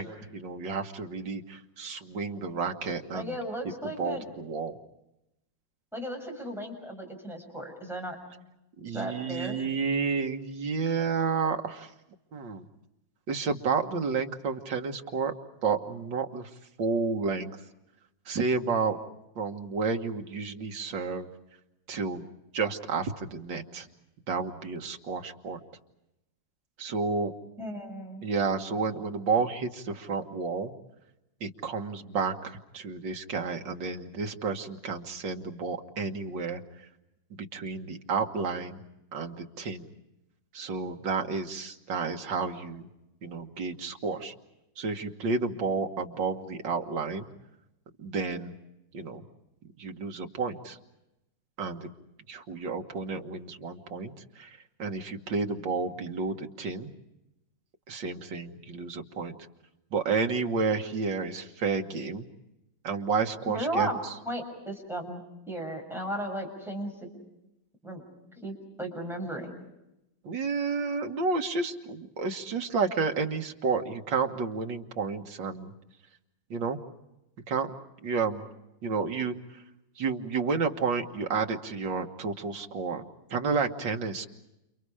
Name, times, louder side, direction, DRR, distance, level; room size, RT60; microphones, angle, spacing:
voice 1, 0.0-3.4 3.8-4.7 8.8-11.9 12.3-12.6 13.3-15.3 15.6-16.5 16.8-17.5 18.3-19.0 19.4-21.3 21.9-22.2 22.5-23.9 24.3-25.6 26.8-27.3 28.2-30.7 31.4-36.9 37.4-38.8 39.1-39.9 40.5-42.9 43.2-44.3 44.8-47.3 48.0-48.5 48.9-49.2 49.8-50.8 51.6-51.9 52.3-56.9 57.9-59.4 59.9-62.3 62.8-64.1 70.2-75.7 76.5-76.8 77.5-78.5 78.8-79.6 80.0-83.0 83.3-84.3, right 4 dB, 80° right, 4 dB, 2.3 m, -31 dB
voice 2, 3.1-4.2 5.9-8.2 8.9-9.6 27.6-28.2 63.5-65.2 65.5-67.1 67.8-68.0 68.4-69.5, right 1 dB, ahead, 1 dB, 6.8 m, -35 dB
29.5 x 29.5 x 5.0 m, 0.90 s
omnidirectional pair, 2.0 m